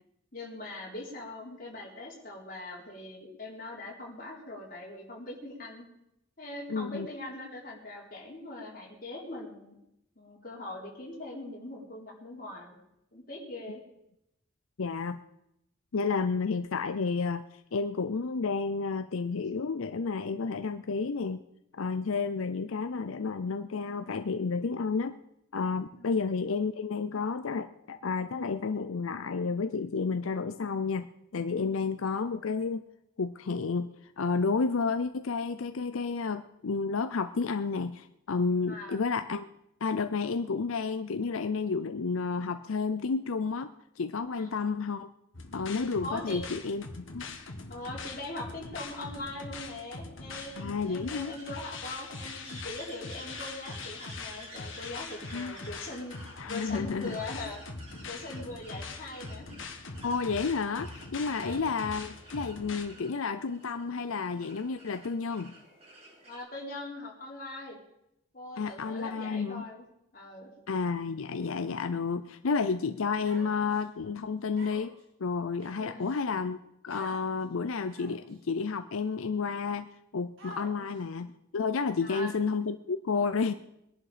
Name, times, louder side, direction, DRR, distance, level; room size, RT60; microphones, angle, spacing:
voice 1, 0.3-5.9 6.4-9.8 10.2-12.8 13.1-13.8 26.0-26.2 38.7-39.0 44.3-44.5 46.0-46.4 47.7-56.2 56.5-57.6 58.1-59.5 61.3-61.7 66.2-67.8 68.3-69.9 70.1-70.5 75.8-76.1 80.8-81.0 82.0-82.3, left 2 dB, 45° left, -2 dB, 3.9 m, -41 dB
voice 2, 6.7-7.1 14.8-15.2 15.9-17.5 17.7-21.4 21.7-25.1 25.5-32.9 33.2-39.5 39.8-45.1 45.5-47.4 50.6-51.3 55.3-55.6 56.4-57.2 60.0-65.5 68.6-69.6 70.7-74.9 75.2-76.6 76.8-83.5, left 4 dB, 90° left, 10 dB, 0.6 m, -31 dB
sound 1, 45.3-62.8, left 3 dB, 70° left, 1.6 m, -42 dB
sound 2, 50.5-66.4, right 1 dB, 30° right, 7.2 m, -52 dB
Human voice, 73.2-73.8 74.6-75.0 75.6-76.2 76.9-77.2 77.9-78.3 79.0-79.1 80.4-81.0, right 1 dB, 70° right, 4.4 m, -48 dB
21.5 x 11.0 x 5.0 m, 0.84 s
head